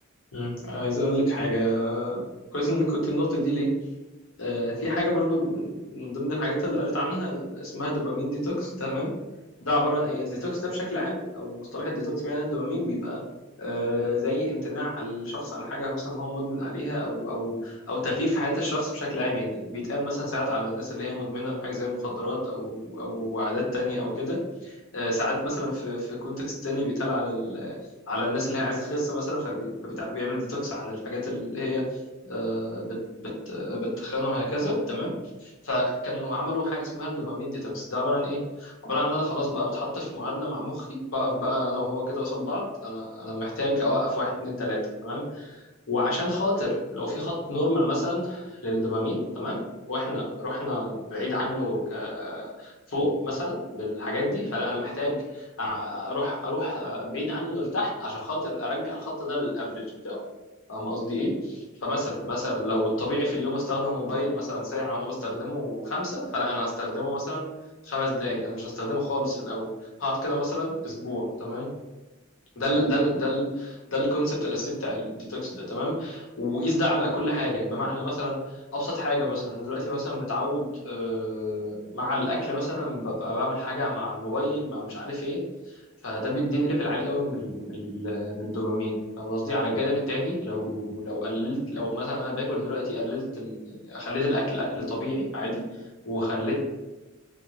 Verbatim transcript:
مم. عايز اقول لك حاجه، كويس انك قلت النقطه دي. ليه؟ آه في حاجه برضو من من ضمن الحاجات اللي قريت عنها اسمها دوبامين ديتوكس. تمام. ده عباره عن ايه؟ الديتوكس ده بشكل عام، او مصطلح الديتوكس بعيد عن الدوبامين، بيبقى آه زي امتناع الشخص على حاجه مثلا هو مدمن عليها، او او او تغيير في حياه الشخص بشكل عام. يعني بيتقال مثلا ساعات على الناس اللي هي مدمنه بحاجه زي المخدرات او او عادات تانية او كده. آه، ساعات مثلا في في كونتكست تاني بيتقال على ال- على الناس اللي هي عايزه تخس مثلا، فبيعمل ديتوكس عن الحاجات اللي هي آه، بت بت بتخانه وهكذا. تمام. فكانوا عملوا حاجه اسمها الدوبامين ديتوكس. ده عباره عن ايه؟ عباره عن ان انا خلاص بقى بتحط في معادله مع مخي، بقى بقى انا وهو كده قصاد بعض. انا انا محتاج اوقف واحد اتنين تلاته. تمام. وعشان خاطر لو في خط نورمال مثلا للدوبامين، تمام، واحنا رحنا بعيد عنه آه، فوق مثلا بالحاجات دي، فانا محتاج أع- اروح اروح بعيد عنه لتحت عشان خاطر ارجع الخط ده للافريج بتاعه. فاهم قصدي ايه؟ فمثلا مثلا لو الطبيعي في اليوم استخدم موبايل مثلا ساعه وانا بستخدمه خمسه، فلا انا هستخدمه مثلا خمس دقايق. انا مش هستخدمه خالص في الاول، هقعد كده مثلا اسبوع. تمام. ده ال ده ال ده ال ده الكونسيبت الاساسي بتاع الديتوكس ده. تمام. وقيس ده على كل حاجه، بمعنى مثلا ابسط حاجه، مثلا أنا دلوقتي مثلا متعود آه، مع الاكل مثلا ببقى بعمل حاجه مع الموبايل مع مش عارف ايه، فده بيديني ليفل عالي قوي من ال من ال من الدوبامين. فاهم قصدي؟ على الجانب التاني، لو لو قللت، لو مثلا انا باكل دلوقتي قللت ال... خليت الاكل اكل طبيعي عادي، وخليت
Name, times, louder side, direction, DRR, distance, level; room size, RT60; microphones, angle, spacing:
voice 1, 0.3-2.2 2.5-3.7 4.4-9.1 9.6-13.2 13.6-27.7 28.1-31.8 32.2-35.1 35.4-49.6 49.9-60.2 60.7-67.5 67.8-69.7 70.0-71.7 72.6-85.4 85.7-95.6 96.0-96.5, left 1 dB, 70° left, -4 dB, 0.9 m, -29 dB
2.5 x 2.2 x 3.1 m, 1.1 s
head